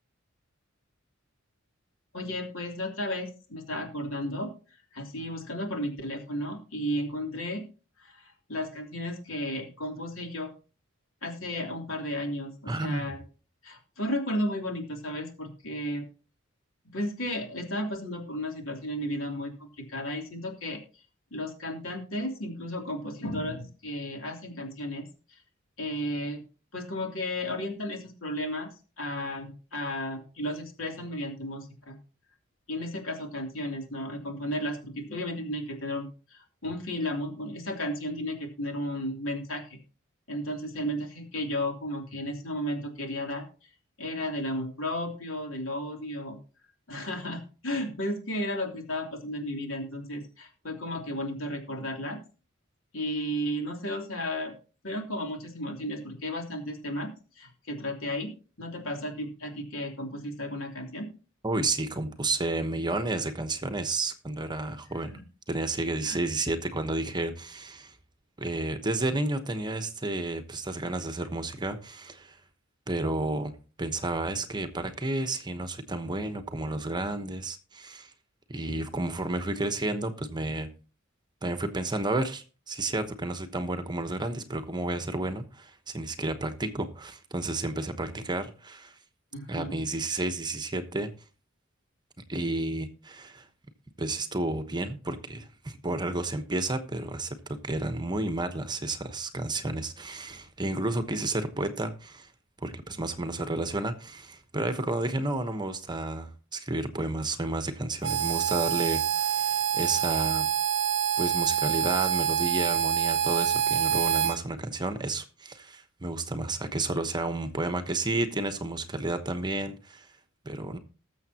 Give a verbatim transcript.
Oye, pues la otra vez me estaba acordando, así buscando por mi teléfono y encontré las canciones que compuse yo hace un par de años. O Ah, sea, fue un recuerdo muy bonito, ¿sabes? Porque pues es que estaba pasando por una situación en mi vida muy complicada y siento que los cantantes, incluso compositores que hacen canciones, eh, pues como que orientan esos problemas a, a- y los expresan mediante música y en este caso canciones, ¿no? Al componerlas, porque obviamente tienen que tener un, un fin, la mu- esa canción tiene que tener un mensaje. Entonces el mensaje que yo como que en ese momento quería dar era del amor propio, del odio, pues que era lo que estaba pasando en mi vida, entonces fue como que bonito recordarlas y no sé, o sea, fueron como muchas emociones porque hay bastantes temas que traté ahí. ¿No te pasó a ti, a ti que compusiste alguna canción? uy, sí, compuse millones de canciones cuando era joven. Tenía así que dieciséis, diecisiete cuando dije, eh, desde niño tenía este, pues, estas ganas de hacer música, pero pensaba, es que, ¿para qué si no soy tan bueno como los grandes? Y conforme fui creciendo, pues me también fui pensando, a ver, sí es cierto que no soy tan bueno como los grandes, pero ¿cómo voy a ser bueno si ni siquiera practico? Entonces empecé a practicar a Ujú. mis dieciséis, diecisiete y pues estuvo bien porque por algo se empieza, pero acepto que eran muy malas esas canciones. E incluso quise ser poeta porque pues más o menos se relaciona, pero ahí fue cuando dije, no, no me gusta escribir poemas, soy más de canciones, me gusta darle esa pues musicalidad, melodía, armonía, todo eso que engloba una- más una canción, eso me gusta más, a que solo sea un poema que sí tiene su musicalidad también, pero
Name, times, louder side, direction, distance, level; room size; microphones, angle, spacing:
voice 1, 2.1-4.5 4.9-7.6 8.0-10.5 11.2-13.2 13.6-16.1 16.9-20.8 21.3-25.4 25.8-26.4 26.7-28.7 29.0-32.0 32.7-39.8 40.3-43.7 44.0-46.4 46.9-52.2 52.9-54.5 54.8-57.1 57.4-61.1 64.9-65.0 66.0-66.2 89.3-89.8 103.3-103.4, left 1 dB, 80° left, 3.0 m, -34 dB
voice 2, 12.7-13.1 61.4-65.1 65.5-67.9 68.4-72.3 72.9-73.5 73.8-78.1 78.5-80.7 81.4-88.9 89.5-91.1 92.3-93.4 94.0-102.3 102.6-110.5 111.2-120.1 120.4-120.8, right 2 dB, 20° right, 1.0 m, -31 dB
Harmonica, 108.0-114.4, right 9 dB, 65° right, 0.6 m, -26 dB
20.0 x 7.1 x 2.9 m
head